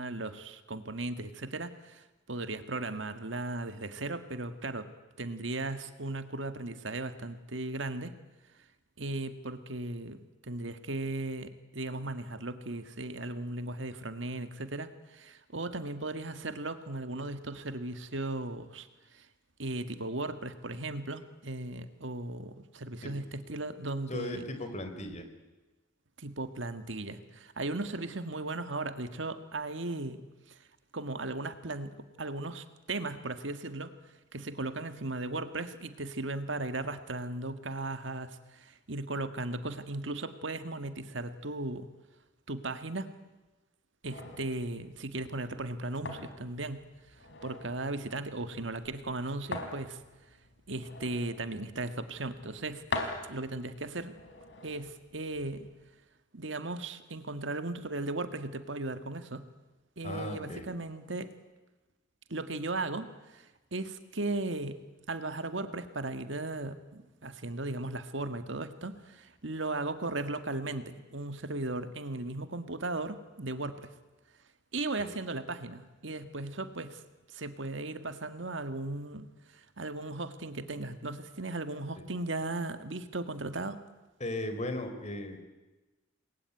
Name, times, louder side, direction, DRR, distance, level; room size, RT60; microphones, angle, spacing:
voice 1, 0.0-4.9 5.2-8.1 9.0-19.3 19.6-24.5 26.2-30.6 30.9-33.9 34.3-41.9 42.5-43.1 44.0-46.8 47.4-50.0 50.7-54.1 54.6-55.7 56.3-59.5 60.0-61.3 62.3-64.8 65.1-73.9 74.7-77.0 77.3-83.8, right 2 dB, 70° right, 10 dB, 1.8 m, -37 dB
voice 2, 24.1-25.2 60.0-60.7 75.0-75.1 82.0-82.1 84.2-85.4, left 1 dB, 35° left, 7 dB, 3.8 m, -37 dB
sound 1, 44.0-55.9, left 2 dB, 65° left, 4.6 m, -44 dB
28.5 x 21.5 x 9.7 m, 1.1 s
head